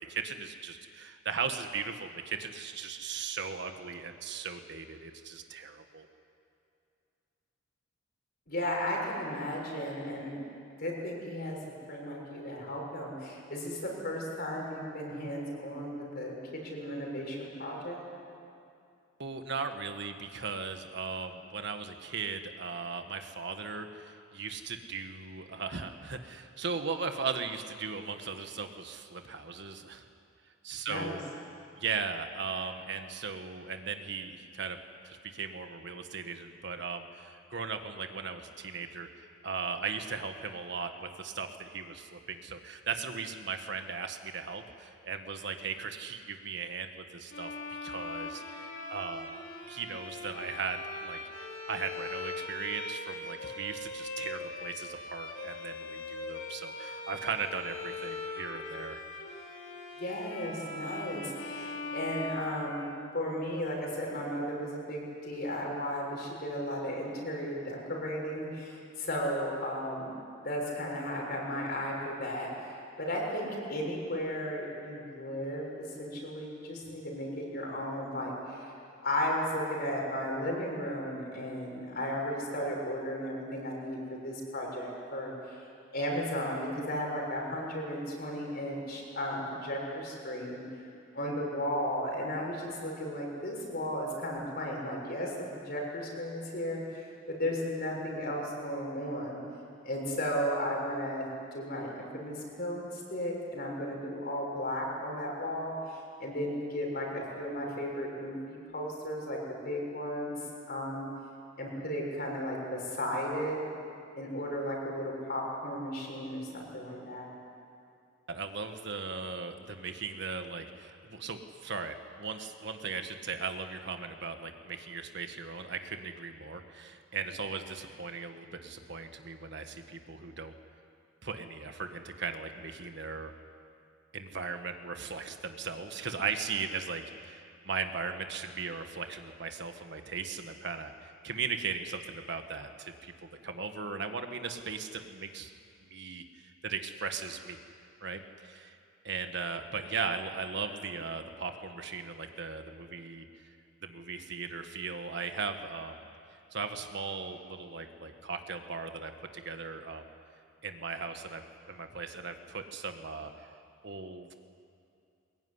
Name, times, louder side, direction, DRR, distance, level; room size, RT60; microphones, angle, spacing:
voice 1, 0.1-6.1 19.2-30.1 30.6-31.2 31.8-34.8 35.0-47.5 47.8-49.3 49.7-59.0 118.3-130.5 131.2-133.3 134.1-145.5 145.9-146.2 146.6-147.6 148.0-148.8 149.0-153.3 153.8-156.0 156.5-160.1 160.6-163.5 163.8-164.3, right 5 dB, 65° right, 7 dB, 1.5 m, -38 dB
voice 2, 8.5-10.4 10.8-11.6 11.9-18.0 30.9-31.2 60.0-62.9 63.1-70.1 70.4-78.8 79.0-85.6 85.9-90.6 91.1-95.3 95.6-99.4 99.8-101.2 101.5-107.1 107.4-109.4 109.6-110.4 110.7-111.1 111.6-113.6 114.1-117.3, equal, 55° left, -1 dB, 6.7 m, -35 dB
Bowed string instrument, 47.3-63.2, left 2 dB, 70° left, 3.9 m, -41 dB
22.5 x 21.5 x 9.8 m, 2.5 s
head